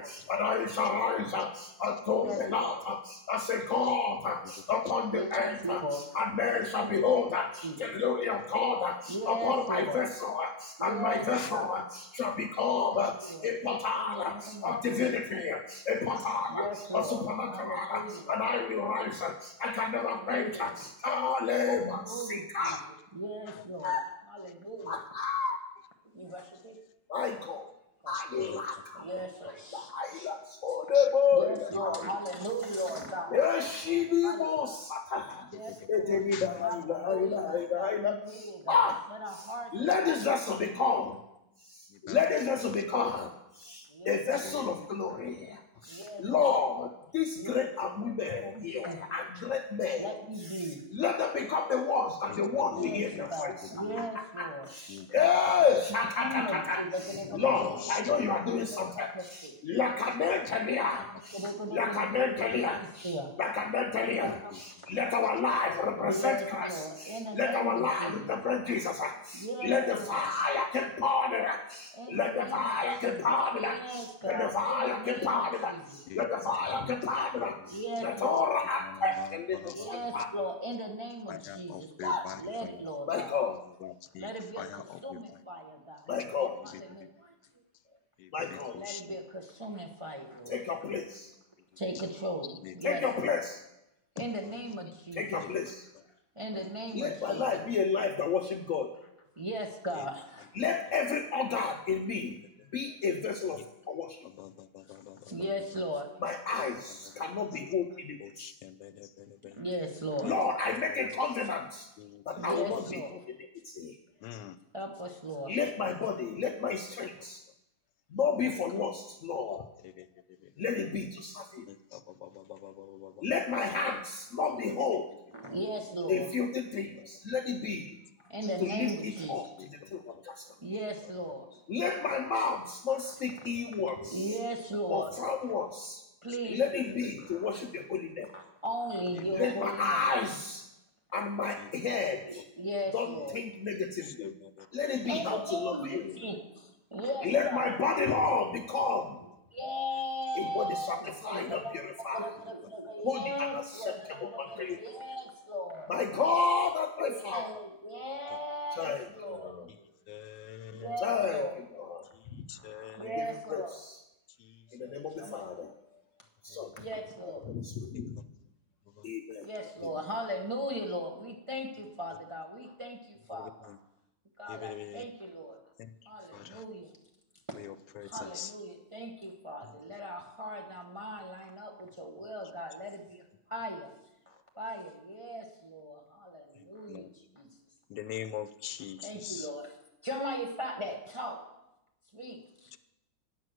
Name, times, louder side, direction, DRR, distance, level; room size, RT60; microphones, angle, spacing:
voice 1, 0.0-16.7 16.9-22.8 23.8-24.1 24.9-25.6 27.1-27.7 28.1-29.0 29.7-32.0 33.3-35.5 35.9-39.0 39.7-41.2 41.6-50.1 50.6-53.5 54.0-61.5 61.7-63.1 63.4-80.3 82.0-82.2 83.1-83.6 86.1-86.6 88.3-88.8 90.5-91.3 92.8-93.6 95.2-95.9 96.9-98.9 100.6-102.4 102.7-104.2 106.2-108.5 110.2-111.9 112.3-113.0 113.6-114.0 115.5-117.4 118.1-119.6 120.6-121.7 123.2-125.1 126.1-128.0 128.6-129.5 129.9-130.5 131.7-134.2 134.9-136.0 136.5-138.3 139.3-140.7 141.1-142.4 142.9-144.3 144.7-146.1 147.2-149.2 150.4-151.0 151.2-152.3 153.0-153.9 154.2-154.8 155.9-157.5 158.8-159.7 161.0-161.4 161.9-162.0 163.2-164.0 164.7-165.7 166.4-166.8 167.5-168.1 169.0-169.5, left 5 dB, 65° left, 6 dB, 0.8 m, -31 dB
voice 2, 2.0-2.8 5.1-6.0 6.7-7.2 7.6-7.8 9.1-10.0 10.8-11.7 12.7-13.5 13.9-15.0 16.0-18.4 19.9-20.7 21.7-22.8 23.1-24.0 24.3-25.0 26.1-26.8 28.0-28.1 28.9-30.3 31.3-33.7 34.2-34.8 35.5-36.2 36.6-40.3 40.8-41.0 43.9-44.6 45.9-46.6 47.4-49.0 50.0-50.8 52.7-54.7 55.9-59.5 60.7-60.9 61.3-63.3 64.0-64.9 66.0-68.7 69.3-70.3 71.9-76.0 77.7-78.5 79.7-83.3 84.2-86.1 86.6-87.6 87.9-88.0 88.8-90.6 91.8-93.3 94.1-95.5 96.3-97.6 99.4-100.5 102.9-103.0 104.9-106.1 107.0-107.2 109.4-110.3 112.4-113.1 114.7-115.5 125.3-126.3 128.2-129.5 130.6-131.6 133.0-133.1 133.7-135.1 136.2-136.8 137.3-137.5 138.3-140.1 142.2-143.4 144.6-144.7 145.0-147.7 149.2-151.8 152.1-155.9 157.0-159.6 160.7-161.5 162.5-163.7 165.1-165.5 166.7-167.5 169.4-173.7 174.4-175.6 176.1-176.9 178.0-183.9 184.3-187.6 189.0-191.4 192.1-192.7, equal, 25° right, 0 dB, 0.7 m, -38 dB
voice 3, 52.5-52.8 53.1-53.2 54.9-55.1 57.6-57.7 58.0-58.1 76.1-76.2 79.6-79.7 81.3-82.4 83.8-84.3 84.6-84.7 88.4-88.6 88.9-89.0 95.4-95.5 104.4-105.2 108.2-109.6 110.3-110.4 112.0-112.2 114.2-114.5 120.0-120.1 121.7-123.1 144.4-144.5 160.1-160.9 162.5-163.0 174.5-175.0 176.3-176.5 178.0-178.1 178.4-178.5 186.9-187.1 187.9-189.0 189.2-189.4, left 12 dB, 85° left, 14 dB, 1.2 m, -43 dB
9.3 x 6.2 x 7.7 m, 0.87 s
omnidirectional pair, 1.9 m